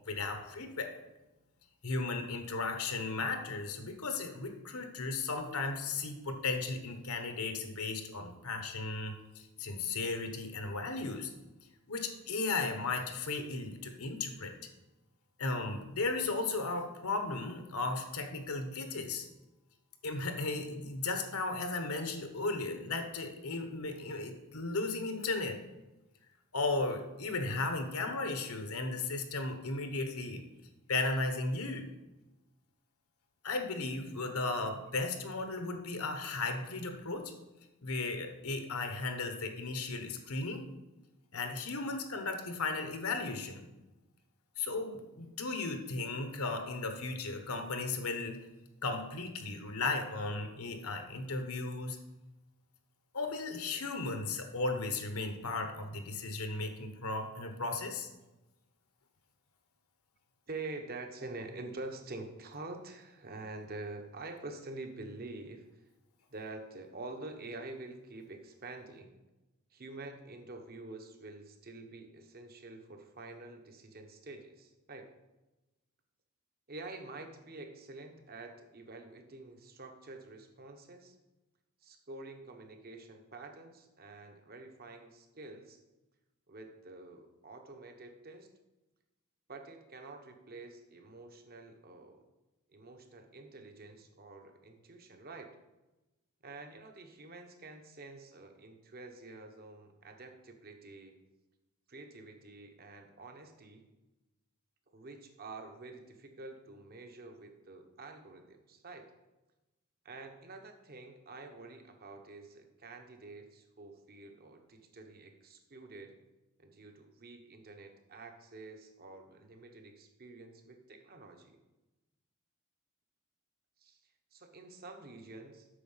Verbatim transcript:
without feedback. Human interaction matters because recruiters sometimes see potential in candidates based on passion, sincerity, and values, which A I might fail to interpret. Um, there is also a problem of technical glitches. Im- Just now, as I mentioned earlier, that uh, im- im- losing internet or even having camera issues and the system immediately penalizing you. I believe the best model would be a hybrid approach where A I handles the initial screening and humans conduct the final evaluation. So, do you think uh, in the future companies will completely rely on A I interviews, or will humans always remain part of the decision making pro- uh, process? Hey, that's an uh, interesting thought. And uh, I personally believe that uh, although A I will keep expanding, human interviewers will still be essential for final decision stages, right? A I might be excellent at evaluating structured responses, scoring communication patterns, and verifying skills with the automated test, but it cannot replace emotional uh, emotional intelligence or intuition, right? And you know, the humans can sense uh, enthusiasm, adaptability, creativity, and honesty, which are very difficult to measure with the algorithms, right? And another thing I worry about is uh, candidates who feel or digitally excluded due to weak internet access or limited experience with technology. So, in some regions,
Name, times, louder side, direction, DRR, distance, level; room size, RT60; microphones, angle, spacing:
voice 1, 0.1-0.9 1.8-11.3 11.9-14.5 15.4-19.3 20.0-25.6 26.5-30.4 30.9-31.8 33.4-37.3 37.8-40.6 41.3-43.6 44.6-48.4 48.8-52.0 53.1-58.1, left 3 dB, 75° left, 6 dB, 1.2 m, -35 dB
voice 2, 60.5-65.8 66.3-69.1 69.7-75.1 76.7-81.2 81.8-85.8 86.5-88.5 89.5-92.2 92.7-95.6 96.4-101.2 101.9-103.9 104.9-109.1 110.0-116.2 116.6-121.6 123.8-124.0 124.3-125.7, right 2 dB, 45° right, 5 dB, 1.1 m, -47 dB
8.3 x 6.3 x 5.7 m, 1.0 s
head